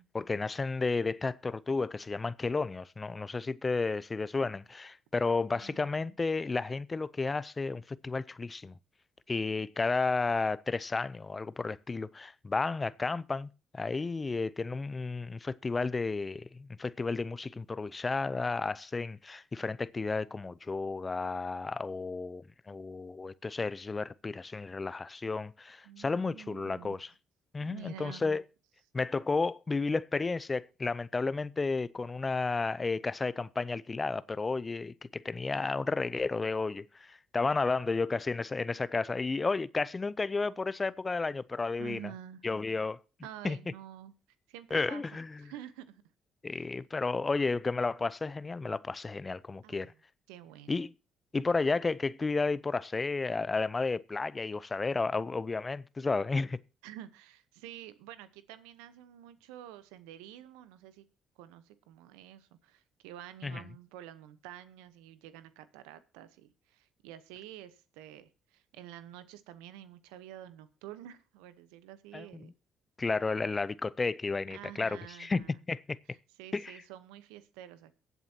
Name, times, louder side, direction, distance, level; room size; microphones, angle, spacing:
voice 1, 0.1-8.7 9.3-27.1 27.5-28.4 28.9-42.0 42.4-43.0 43.4-43.6 44.7-45.5 46.4-49.9 50.7-50.9 51.3-56.6 63.4-63.6 72.1-72.5 73.0-76.0 76.5-76.8, left 3 dB, 30° left, 0.6 m, -32 dB
voice 2, 5.6-6.2 25.8-27.0 27.6-28.2 41.8-42.4 43.2-44.1 44.5-45.0 45.4-46.0 46.5-46.7 49.6-49.9 50.3-50.8 56.8-61.1 61.4-72.5 74.5-75.6 76.4-77.9, right 11 dB, 85° right, 0.9 m, -49 dB
23.0 x 8.2 x 2.8 m
hypercardioid pair, 55°, 0 cm